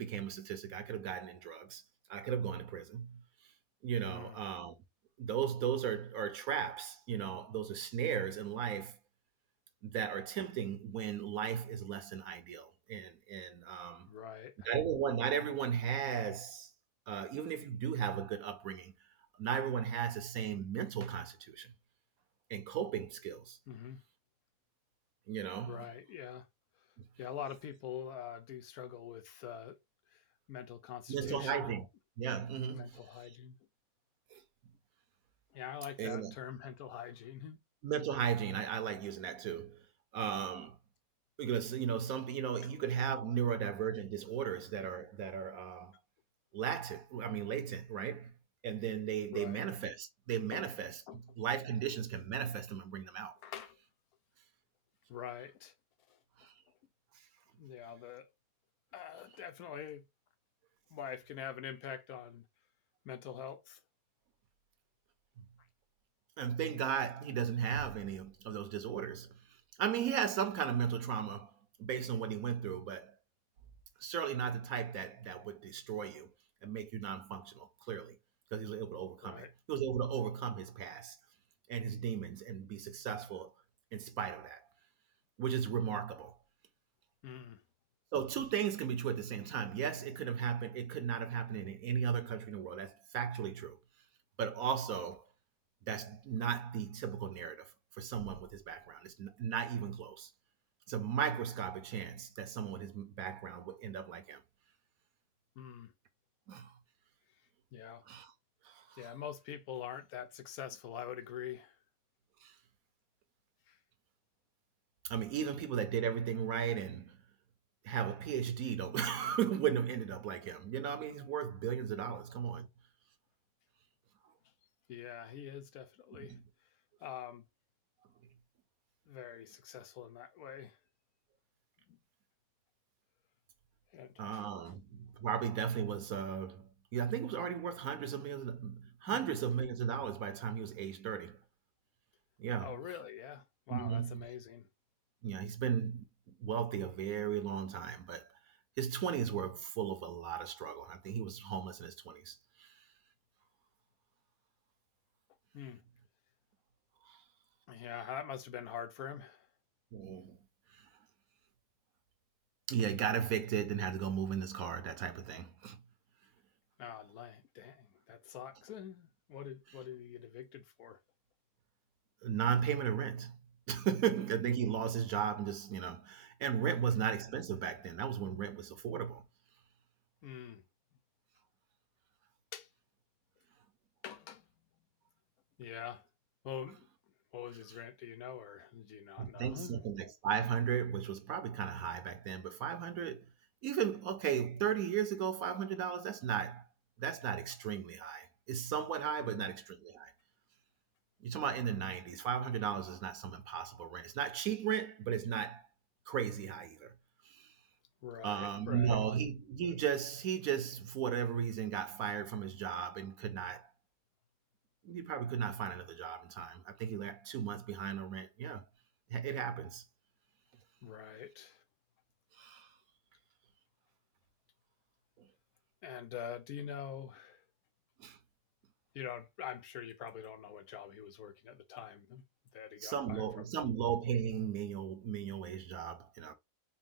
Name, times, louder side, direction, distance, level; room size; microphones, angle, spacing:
voice 1, 0.0-1.8 2.1-3.2 3.8-4.8 5.2-9.0 9.8-14.1 14.6-16.7 17.1-18.9 19.4-21.7 22.5-23.6 25.3-25.9 27.0-27.1 31.1-31.9 32.2-33.1 34.3-34.4 36.0-36.3 37.8-39.8 40.1-40.8 41.4-46.0 46.5-48.3 48.6-53.4 56.4-56.5 65.4-65.5 66.4-69.4 69.8-71.5 71.8-73.1 74.0-76.3 76.6-78.2 78.5-81.2 81.7-83.5 83.9-84.6 85.4-86.4 88.1-93.8 94.4-95.2 95.9-97.7 98.0-100.3 100.9-104.4 106.5-106.8 108.1-108.3 108.6-109.1 112.4-112.5 115.0-117.2 117.8-122.7 126.1-126.4 134.2-141.4 142.4-142.8 143.7-144.3 145.2-148.3 148.8-152.8 157.1-157.2 159.9-160.4 160.7-160.9 162.7-165.8 172.2-173.4 173.7-179.2 189.2-193.3 193.6-196.7 197.0-200.1 201.2-205.7 206.1-206.9 207.3-207.5 208.2-213.7 214.8-218.6 219.1-219.8 222.4-222.7 225.2-225.3 228.0-228.2 232.8-236.3, right 8 dB, 75° right, 1.1 m, -36 dB
voice 2, 4.0-4.4 14.1-14.7 23.7-24.0 25.7-26.5 27.2-29.8 30.1-30.2 30.5-31.8 32.7-33.6 35.5-37.6 49.3-49.6 50.5-50.7 51.1-51.2 53.4-53.8 55.1-55.7 57.6-58.3 58.9-60.0 60.9-62.5 63.0-63.8 79.2-79.5 87.2-87.6 105.6-105.9 107.7-108.0 109.0-111.8 113.7-113.8 122.1-122.2 124.9-126.4 127.0-127.4 129.1-130.8 131.9-132.0 133.9-134.8 139.1-139.2 142.6-144.7 155.5-155.8 157.7-159.5 166.8-171.0 180.2-180.6 182.5-182.7 184.0-184.5 185.6-186.1 186.4-186.9 187.3-189.8 199.2-199.5 208.0-209.0 220.8-221.6 225.8-227.4 228.9-232.2 232.5-233.7, left 9 dB, 90° left, 1.2 m, -45 dB
4.4 x 2.2 x 3.6 m
omnidirectional pair, 1.5 m